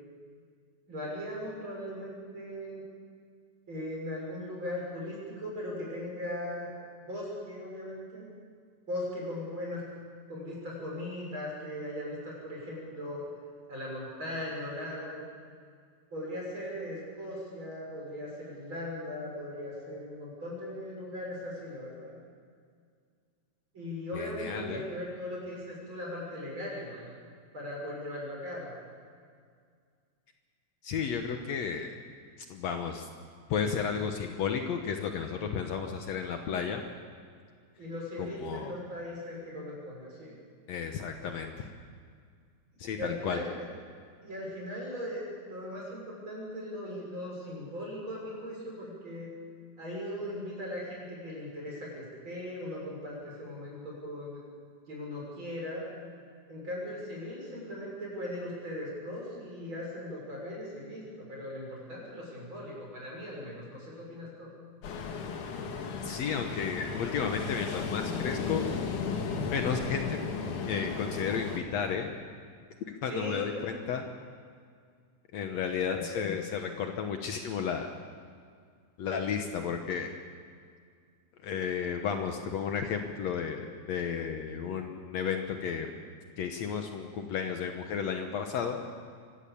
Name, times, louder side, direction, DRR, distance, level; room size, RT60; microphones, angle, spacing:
voice 1, 0.9-2.8 3.7-6.7 7.0-8.3 8.9-9.8 10.3-13.2 13.7-15.2 16.1-22.2 23.7-27.1 27.5-28.7 37.8-40.4 42.9-43.5 44.2-49.3 49.8-54.4 54.9-55.9 56.5-64.5 73.1-73.6 75.9-76.4, left 1 dB, 40° right, -4 dB, 7.6 m, -39 dB
voice 2, 24.1-24.9 30.8-31.9 32.5-33.1 33.5-36.8 38.2-38.7 40.7-41.7 42.8-43.4 66.0-68.7 69.4-70.2 70.7-72.1 73.0-74.0 75.3-77.9 79.0-80.1 81.4-85.9 86.4-88.8, left 7 dB, 65° left, 5 dB, 2.1 m, -33 dB
Ocean, 64.8-71.6, left 5 dB, 85° left, 3.2 m, -35 dB
24.0 x 17.5 x 7.1 m, 2.1 s
omnidirectional pair, 3.5 m